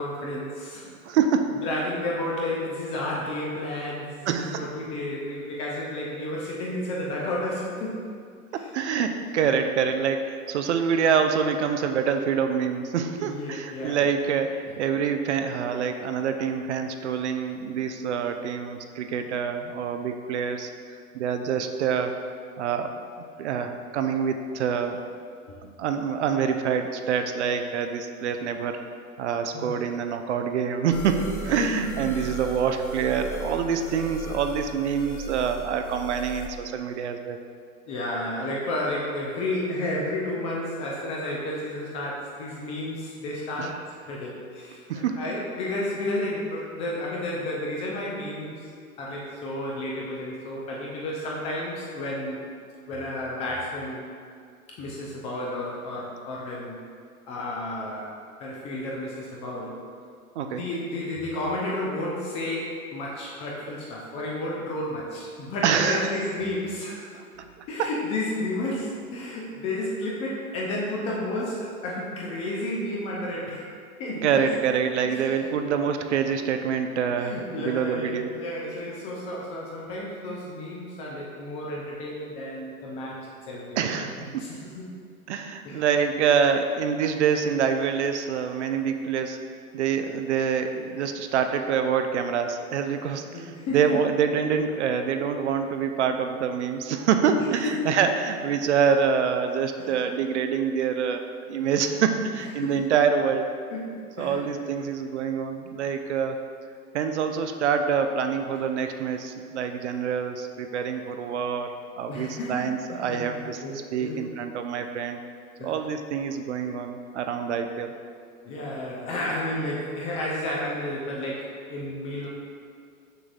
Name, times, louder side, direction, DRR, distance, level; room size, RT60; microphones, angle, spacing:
voice 1, 0.0-0.9 1.6-8.0 8.5-8.7 13.2-14.0 25.5-25.6 29.5-29.7 31.5-32.3 37.9-48.7 49.0-52.4 52.9-54.1 54.7-56.8 57.3-58.1 58.4-59.7 60.4-67.1 67.7-73.7 74.0-74.5 75.0-75.5 77.2-84.9 85.6-85.8 93.3-93.9 97.4-97.9 99.8-99.9 102.6-102.9 103.7-104.4 105.9-106.0 112.1-114.2 115.6-115.8 118.4-122.3, left 1 dB, 15° left, -3 dB, 0.4 m, -32 dB
voice 2, 1.0-1.6 4.3-4.7 8.5-22.2 22.6-22.9 23.4-25.0 25.6-28.8 29.2-37.4 43.6-43.7 44.9-45.2 60.4-60.6 65.6-66.1 67.3-67.4 67.8-67.9 74.1-78.4 83.8-84.4 85.3-89.4 89.7-101.2 101.5-103.5 104.2-106.4 106.9-113.6 113.9-115.2 115.6-117.9, right 7 dB, 55° right, 7 dB, 0.5 m, -26 dB
sound 1, 30.9-36.5, right 3 dB, 75° left, 0.9 m, -37 dB
6.6 x 6.0 x 2.4 m, 2.2 s
figure-of-eight pair, 100°, 43 cm